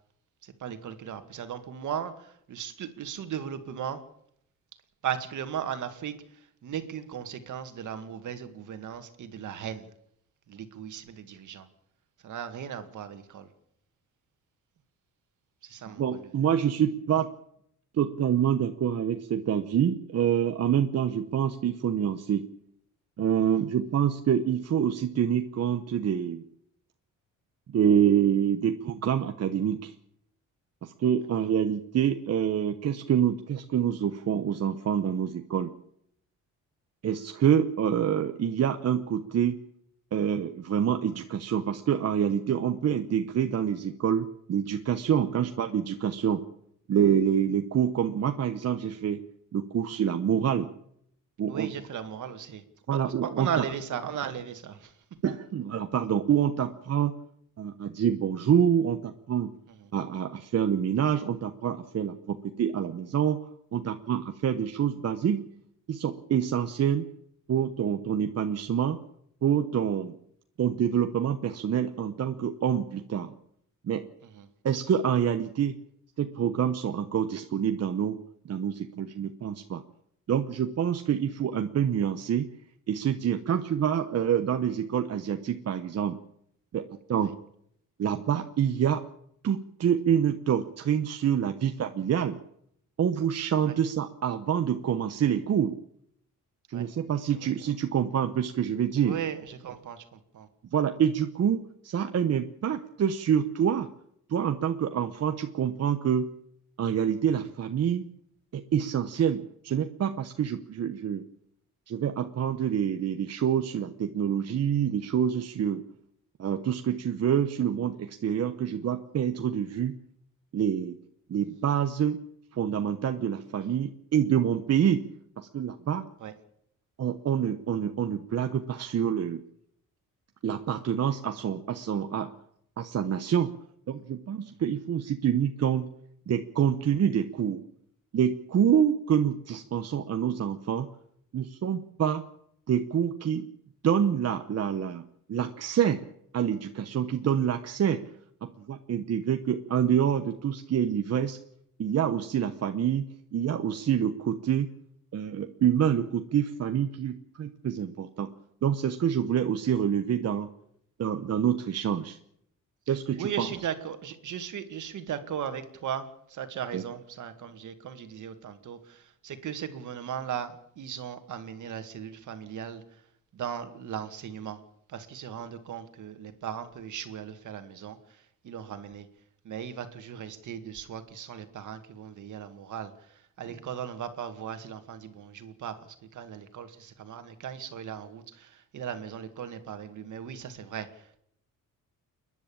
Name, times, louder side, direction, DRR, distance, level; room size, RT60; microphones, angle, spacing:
voice 1, 0.4-4.0 5.0-9.9 10.5-11.7 12.2-13.5 15.6-16.2 31.4-31.5 51.5-52.6 52.9-54.9 74.3-74.5 87.2-87.3 93.7-93.8 96.7-96.9 97.3-97.5 99.0-100.5 126.2-126.3 162.9-173.0 173.3-174.6 174.9-179.1 179.4-191.2, right 9 dB, 65° right, 9 dB, 2.2 m, -37 dB
voice 2, 16.0-17.3 17.9-22.4 23.2-26.5 27.7-29.9 30.8-35.7 37.0-39.6 40.1-46.4 46.9-49.2 49.5-50.7 51.4-51.7 52.9-53.6 55.2-57.1 57.6-59.5 59.9-63.4 63.7-65.4 65.9-67.1 67.5-69.0 69.4-70.2 70.6-73.3 73.8-74.0 74.6-75.8 76.2-78.2 78.4-79.8 80.3-82.5 82.9-86.2 86.7-87.3 88.0-89.0 89.4-92.4 93.0-95.7 96.7-99.2 100.7-103.9 104.3-106.3 106.8-108.0 108.5-111.2 111.9-115.8 116.4-120.0 120.5-121.0 121.3-122.2 122.5-125.0 125.4-126.0 127.0-129.4 130.4-132.3 132.8-133.5 133.9-135.9 136.3-137.6 138.1-140.9 141.3-142.2 142.7-143.5 143.8-146.0 146.3-148.0 148.4-151.4 151.8-154.7 155.1-158.3 158.6-160.5 161.0-162.2 162.9-163.5 166.7-166.8, right 9 dB, 50° right, 7 dB, 1.1 m, -26 dB
29.0 x 11.0 x 8.8 m, 0.71 s
cardioid pair, 120°, 33 cm